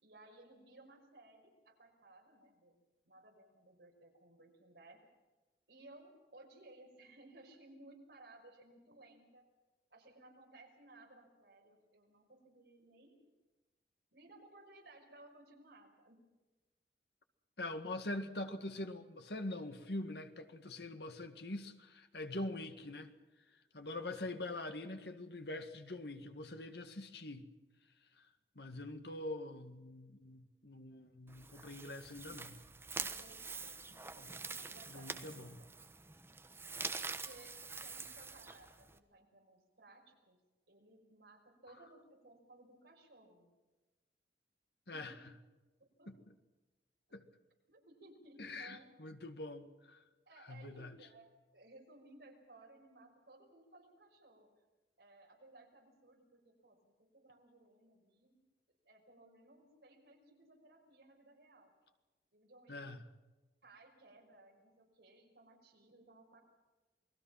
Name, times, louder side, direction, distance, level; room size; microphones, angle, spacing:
voice 1, 0.0-5.0 5.7-9.4 9.9-13.2 14.1-16.2 33.1-35.7 37.2-37.6 37.8-40.4 40.7-43.5 44.9-45.2 45.8-46.1 47.7-48.9 50.3-54.5 55.0-58.4 58.9-61.7 62.3-62.7 63.6-66.4, right 2 dB, 70° right, 5.8 m, -60 dB
voice 2, 17.6-23.1 23.7-27.5 28.2-28.3 28.6-32.6 34.2-34.3 34.9-35.6 44.9-45.1 46.1-46.2 47.1-47.3 48.4-50.0 50.5-50.9 62.7-63.0, left 2 dB, 70° left, 2.0 m, -44 dB
sound 1, 31.3-39.0, right 4 dB, 15° right, 1.1 m, -46 dB
29.0 x 20.0 x 5.8 m
head